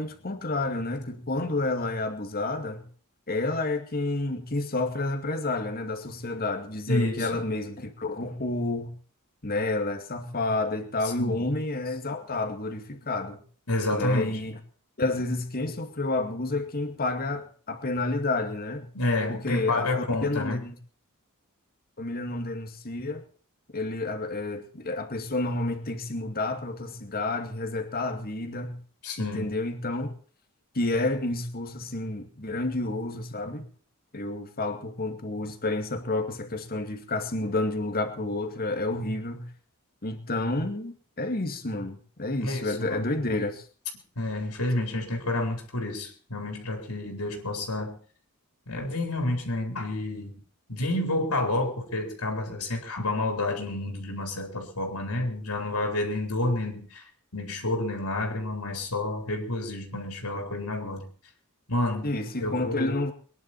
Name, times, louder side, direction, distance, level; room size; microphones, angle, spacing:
voice 1, 0.0-2.9 3.3-9.0 9.4-13.4 13.9-14.6 15.0-18.9 19.3-20.8 22.0-23.2 23.7-28.8 29.2-30.1 30.7-33.7 34.1-39.5 40.0-43.6 62.0-63.1, left 2 dB, 45° left, 2.3 m, -30 dB
voice 2, 6.9-7.4 11.2-11.4 13.7-14.4 18.9-20.6 29.0-29.6 42.4-43.1 44.2-48.0 48.7-50.4 50.7-57.0 57.3-61.1 61.7-62.1 62.4-63.0, left 2 dB, 90° left, 3.9 m, -29 dB
23.0 x 11.0 x 4.3 m
head